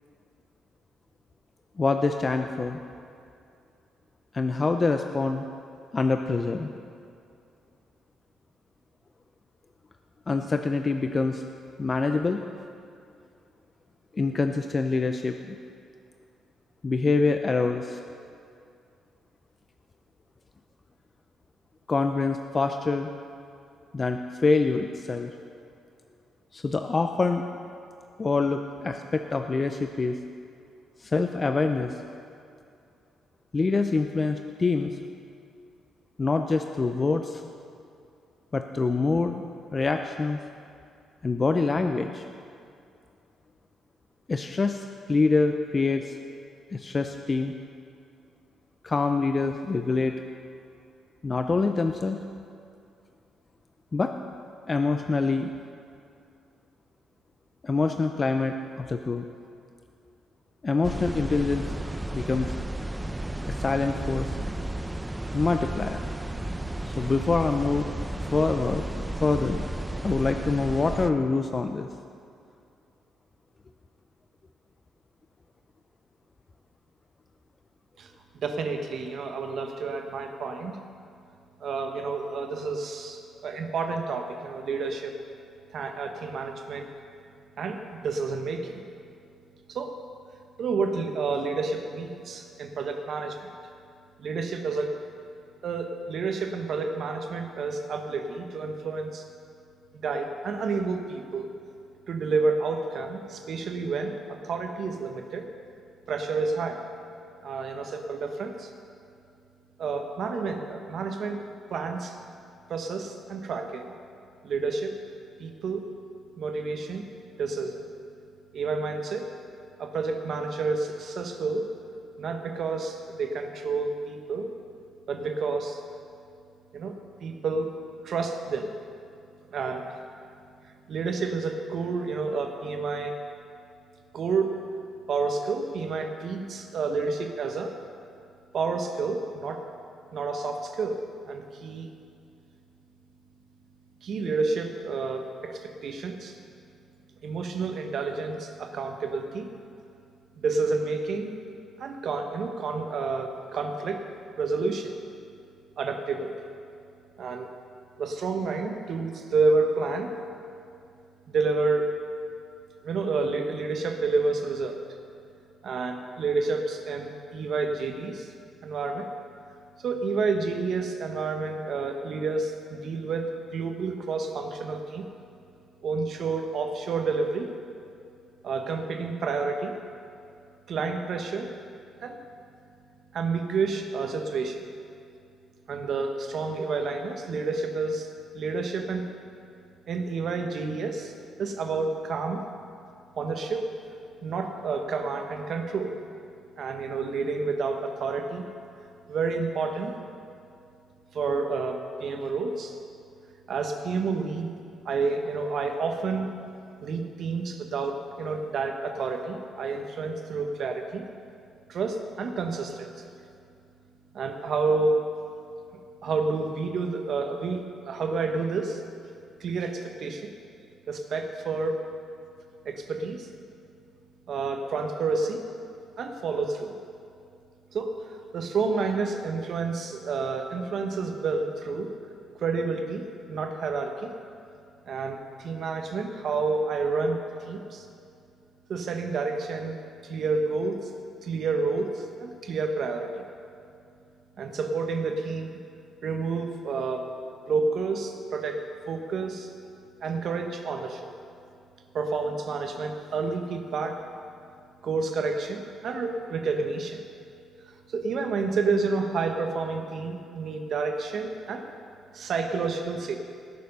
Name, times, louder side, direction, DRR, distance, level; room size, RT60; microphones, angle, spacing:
voice 1, 1.8-2.8 4.3-5.5 5.9-6.7 10.3-11.4 11.8-12.4 14.1-15.6 16.8-18.0 21.9-23.1 23.9-25.3 26.5-27.4 28.2-30.2 31.0-31.9 33.5-35.0 36.2-37.4 38.5-39.4 39.7-40.4 41.2-42.2 44.3-46.2 46.7-47.5 48.8-50.2 51.2-52.2 53.9-54.1 54.7-55.5 57.6-59.3 60.6-61.7 62.1-62.5 63.4-64.3 65.3-66.0 66.9-67.9 68.3-68.8 69.2-69.6 70.0-71.9, left 3 dB, 30° left, 6 dB, 0.6 m, -25 dB
sound 1, 60.8-71.1, right 1 dB, 10° right, 0.6 m, -33 dB
voice 2, 78.3-80.8 81.6-85.2 85.7-86.9 87.6-88.8 89.7-90.0 90.6-93.5 94.2-94.9 95.6-99.2 99.9-101.5 102.1-105.5 106.1-106.8 107.4-108.7 109.8-111.4 111.7-112.1 112.7-113.9 114.4-114.9 115.4-115.9 116.4-117.1 117.4-117.8 118.5-119.3 119.8-121.7 122.2-124.5 125.1-125.8 126.7-126.9 127.2-127.7 128.0-128.7 129.5-130.0 130.9-133.2 134.1-134.5 135.1-137.7 138.5-139.6 140.1-141.9 144.0-146.3 147.2-149.5 150.4-151.4 151.8-154.0 154.4-154.9 155.8-156.3 157.2-157.5 158.0-160.2 161.3-161.9 162.8-164.8 165.6-168.3 168.6-169.1 169.8-175.1 175.8-177.5 178.4-179.7 180.7-181.5 182.0-182.2 183.1-184.6 185.7-188.1 188.3-189.0 189.9-191.1 191.4-192.4 193.2-193.7 194.2-196.0 196.6-198.5 199.1-200.0 201.1-202.8 203.5-204.5 204.8-206.4 206.8-211.0 211.7-213.1 214.1-215.1 216.0-218.8 219.4-220.3 220.9-221.8 222.6-223.3 224.3-225.4 226.0-226.8 227.7-228.0 228.3-231.9 232.3-234.1 234.9-237.8 238.7-240.9 241.2-243.2 244.4-245.6 246.0-247.1 247.5-248.6 248.9-249.5 250.0-251.1 251.9-254.0 254.8-257.0 257.6-261.7 262.1-263.2, right 4 dB, 60° right, 5 dB, 1.2 m, -29 dB
19.0 x 6.9 x 5.4 m, 2.5 s
cardioid pair, 90°, 0 cm